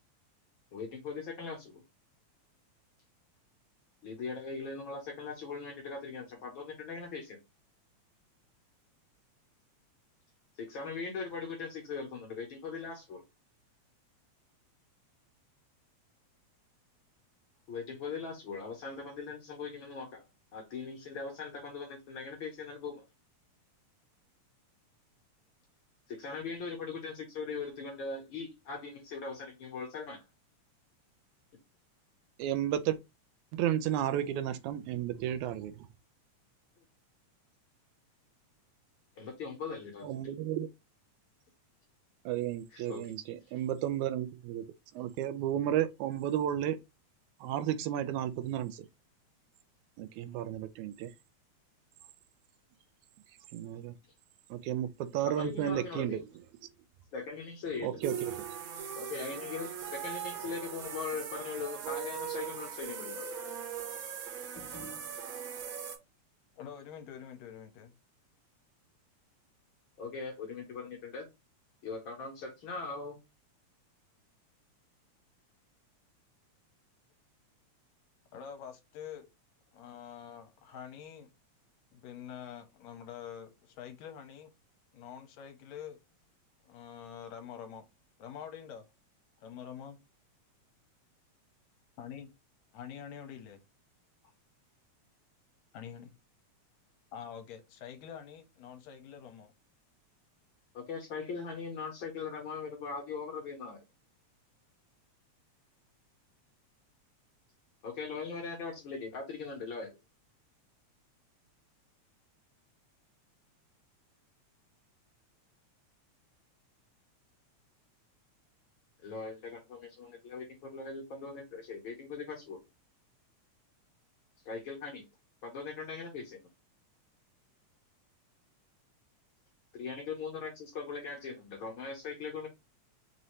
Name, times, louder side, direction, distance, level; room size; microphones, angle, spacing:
voice 1, 0.7-1.8 4.0-7.4 10.6-13.2 17.7-20.2 20.5-23.0 26.1-30.2 39.2-40.2 42.7-43.1 55.2-56.2 57.1-57.9 58.9-63.3 70.0-71.3 71.8-73.2 100.7-103.8 107.8-110.0 119.0-122.6 124.4-125.1 125.4-126.4 129.7-132.5, left 4 dB, 55° left, 1.5 m, -40 dB
voice 2, 32.4-32.9 33.5-35.9 40.0-40.7 42.3-44.6 44.9-46.8 47.4-48.9 50.0-51.1 53.5-53.9 54.5-56.2 57.8-58.4, right 11 dB, 90° right, 2.0 m, -33 dB
sound 1, 58.0-66.0, right 8 dB, 70° right, 2.3 m, -40 dB
sound 2, 64.4-65.8, left 1 dB, 40° left, 1.0 m, -52 dB
voice 3, 66.6-67.9 78.3-79.3 79.7-81.3 81.9-84.5 84.9-86.0 86.6-87.9 88.2-88.9 89.4-90.0 92.0-92.3 92.7-93.6 95.7-96.1 97.1-99.5, left 8 dB, 75° left, 2.0 m, -46 dB
5.4 x 2.7 x 3.0 m
omnidirectional pair, 3.3 m